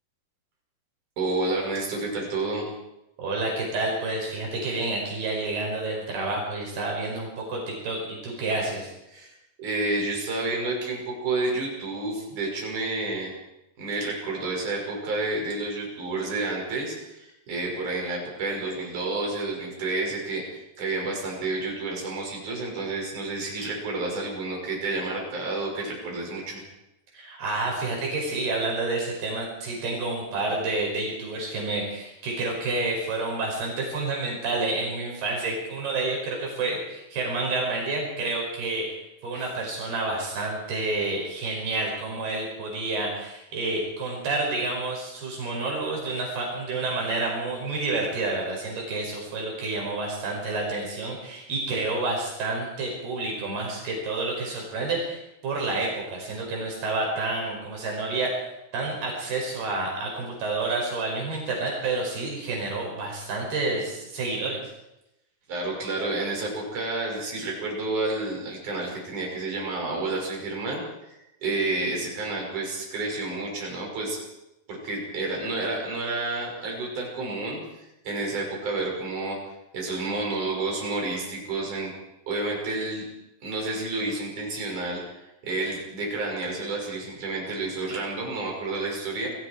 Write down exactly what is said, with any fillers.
Hola Ernesto, ¿qué tal todo? Hola, ¿qué tal? Pues fíjate que bien, aquí ya llegando del trabajo y estaba viendo un poco TikTok. ¿Y tú qué haces? Eh, yo estaba viendo aquí un poco de YouTube, de hecho me, me recordó esa época de, de los YouTubers de antes, eh, por ahí en la época del dos mil doce, dos mil trece, que, que había bastante YouTubers famositos, entonces no sé si recuerdas alguno que te haya marcado, que recuerdes mucho. Ah, fíjate que sí, hablando de ese tema, sí tengo un par de, de YouTubers que me, que creo que fueron bastante fundamentales en mi infancia. Uno de ellos creo que fue Germán Garmendia. Creo que fue una persona bastante genial, como él podía eh, contar, digamos, sus monólogos de una, fa- de una manera muy, muy divertida, ¿verdad? Siento que eso fue lo que llamó bastante la atención y creó bastante público, más que todo lo que sorprende por la época, siendo que no estaba tan, como sea, no había tan acceso a, a computadoras o al mismo internet, pero sí generó bastantes seguidores. Claro, claro, en esa época sí recuerdo al, al canal que tenía que se llamaba Hola Soy Germán. Eh, ese canal pues creció mucho, ¿no? Pues porque era, no era, no era algo tan común en esa época ver como esos monólogos humorísticos. En, obviamente él, no sé si lo hizo intencional, él de craneárselo así, simplemente lo hizo random, no me acuerdo la historia,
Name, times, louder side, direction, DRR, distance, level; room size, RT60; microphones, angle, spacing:
voice 1, 1.2-2.7 9.1-9.3 9.6-13.3 13.8-26.6 39.3-39.5 65.5-70.8 71.1-74.2 74.7-79.4 79.7-81.9 82.3-83.1 83.4-85.2 85.4-89.3, right 2 dB, 50° right, -1 dB, 7.7 m, -30 dB
voice 2, 3.2-8.9 27.1-64.7, right 2 dB, 80° right, -1 dB, 7.4 m, -29 dB
28.5 x 20.0 x 4.8 m, 0.87 s
omnidirectional pair, 4.5 m